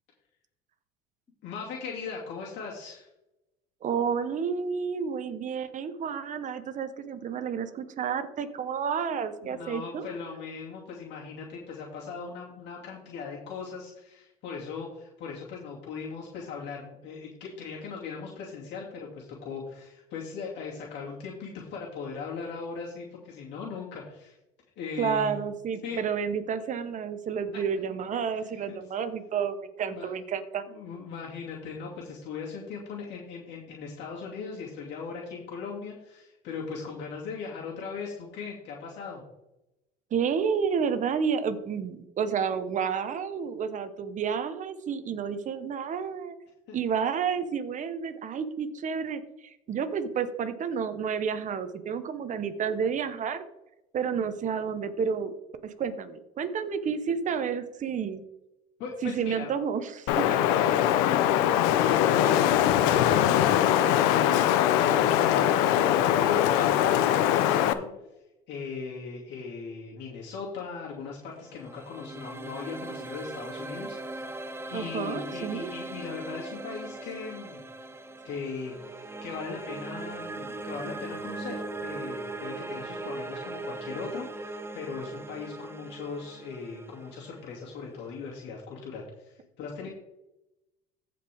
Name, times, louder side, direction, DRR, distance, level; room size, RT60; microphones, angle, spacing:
voice 1, 1.4-3.1 9.4-24.4 24.8-25.4 25.8-26.0 28.3-28.7 29.8-30.1 30.7-39.2 46.7-46.8 58.8-59.5 60.2-67.9 68.5-74.2 74.7-77.6 78.2-89.9, left 5 dB, 60° left, -4 dB, 2.6 m, -39 dB
voice 2, 3.8-10.1 25.0-30.6 40.1-46.3 46.7-53.4 53.9-55.3 55.6-58.2 59.0-60.2 74.7-75.7, right 6 dB, 40° right, 10 dB, 1.0 m, -30 dB
Wind, 60.1-67.7, left 11 dB, 80° left, 0.7 m, -22 dB
sound 1, 71.2-88.3, right 2 dB, 10° right, 0.8 m, -39 dB
15.0 x 5.1 x 3.5 m, 0.92 s
supercardioid pair, 100°, 20 cm